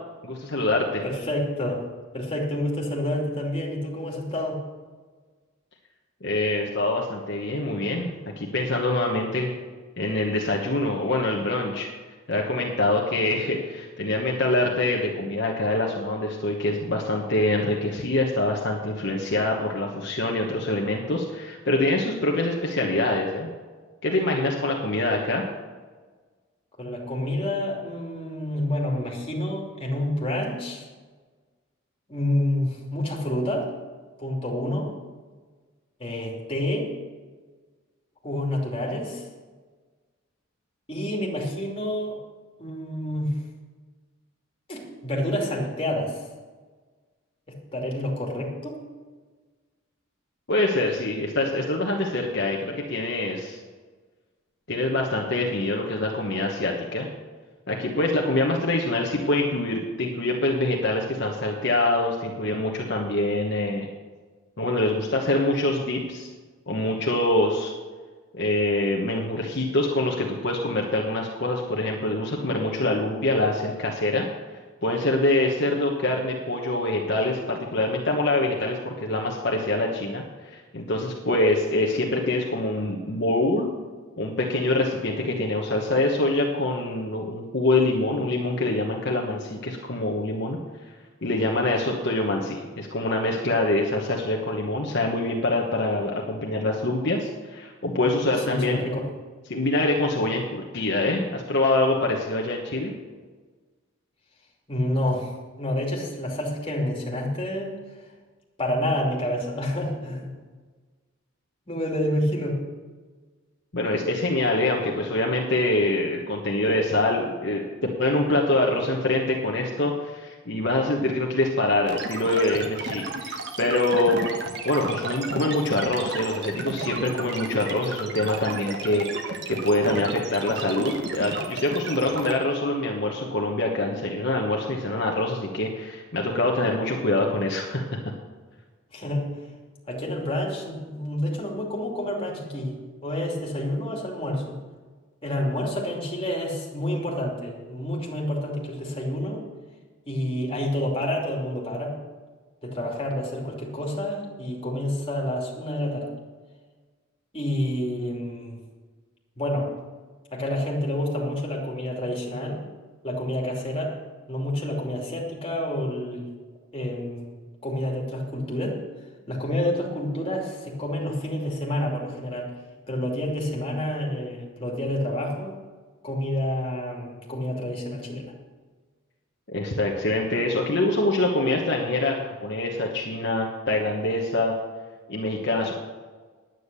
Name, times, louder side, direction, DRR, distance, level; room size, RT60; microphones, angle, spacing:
voice 1, 0.2-1.0 6.2-8.1 8.4-9.5 10.0-11.9 12.3-23.5 24.0-25.4 50.5-53.6 54.7-57.1 57.7-63.9 64.6-66.3 66.7-67.7 68.3-74.3 74.8-83.7 84.2-90.6 91.2-98.8 99.5-102.9 113.7-124.2 124.6-137.8 179.5-184.5 185.1-185.7, left 2 dB, 60° left, 0 dB, 1.2 m, -25 dB
voice 2, 1.0-1.8 2.1-4.6 26.8-30.9 32.1-33.7 34.2-34.9 36.0-36.9 38.2-39.2 40.9-42.2 42.6-43.4 44.7-46.2 47.7-48.8 98.4-99.0 104.7-105.3 105.6-107.7 108.6-110.4 111.7-112.6 138.9-139.5 139.9-142.7 143.0-144.6 145.2-149.4 150.1-151.9 152.6-156.1 157.3-158.6 159.4-159.7 160.3-162.6 163.0-163.9 164.3-166.3 166.7-167.3 167.6-168.8 169.3-172.5 172.9-175.6 176.0-178.3, left 1 dB, 30° left, -1 dB, 2.6 m, -28 dB
sound 1, 121.9-132.3, right 3 dB, 60° right, 1.4 m, -32 dB
9.9 x 9.2 x 6.8 m, 1.4 s
head